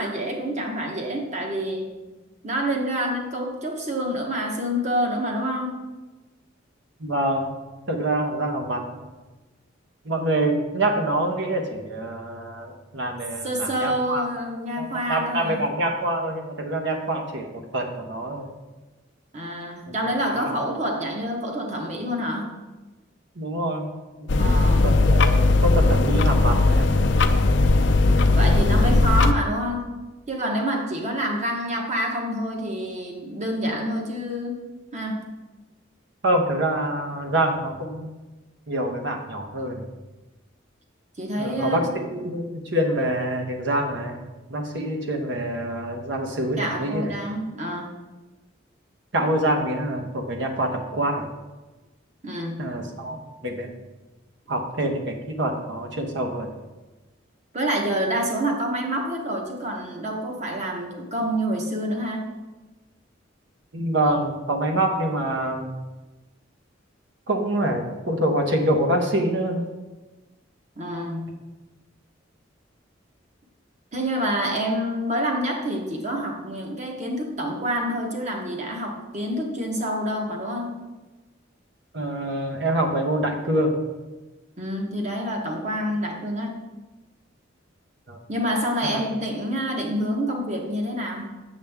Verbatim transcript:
dễ cũng chẳng phải dễ, tại vì nó liên quan đến cấu trúc xương nữa mà, xương cơ nữa mà, đúng không? Vâng, thực ra một răng hàm mặt mọi người nhắc nó nghĩ là chỉ uh, làm để sơ sơ nha khoa, làm về vòng nha khoa thôi, nhưng thực ra nha khoa chỉ một phần của nó. À, cho nên là có phẫu thuật dạng như phẫu thuật thẩm mỹ thôi hả? Đúng rồi. Không cần thẩm mỹ hàm mặt. Vậy thì nó mới khó mà, đúng không? Chứ còn nếu mà chỉ có làm răng nha khoa không thôi thì đơn giản thôi chứ ha. Không, thực ra răng nó cũng nhiều cái mảng nhỏ hơn. Chị thấy có bác sĩ chuyên về niềng răng này, bác sĩ chuyên về răng sứ cạo môi răng. À. Cạo môi răng thì là thuộc về nha khoa tổng quan. Ừ. À, sau mình phải học thêm những cái kỹ thuật nó chuyên sâu hơn. Với lại giờ đa số là có máy móc hết rồi chứ còn đâu có phải làm thủ công như hồi xưa nữa ha. Vâng, có máy móc nhưng mà cũng phải phụ thuộc vào trình độ của bác sĩ nữa. À. Thế nhưng mà em mới năm nhất thì chỉ có học những cái kiến thức tổng quan thôi chứ làm gì đã học kiến thức chuyên sâu đâu mà, đúng không? À, em học về môn đại cương. Ừ, thì đấy là tổng quan đại cương á. Nhưng mà sau này em định định hướng công việc như thế nào?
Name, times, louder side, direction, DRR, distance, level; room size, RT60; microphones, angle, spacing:
voice 1, 0.0-1.9 2.4-5.8 13.4-15.6 19.3-22.5 24.4-24.9 28.3-29.9 30.3-34.6 34.9-35.2 41.2-41.9 46.6-48.0 52.2-52.6 57.5-62.3 70.8-71.2 73.9-80.7 84.6-86.6 88.3-91.4, equal, 40° right, 1 dB, 1.2 m, -27 dB
voice 2, 7.0-7.5 7.9-8.8 10.0-14.3 14.8-18.5 19.9-20.0 20.3-20.6 23.4-23.9 24.2-24.3 24.8-26.9 36.2-38.1 38.7-39.9 41.4-44.2 44.5-47.2 49.1-51.3 52.6-53.7 54.5-56.5 63.7-65.7 67.3-69.6 81.9-83.7 88.1-88.2 88.8-89.0, right 1 dB, 70° right, 2 dB, 1.1 m, -26 dB
sound 1, 24.3-29.3, left 2 dB, 65° left, 0.5 m, -18 dB
7.2 x 7.0 x 3.5 m, 1.1 s
head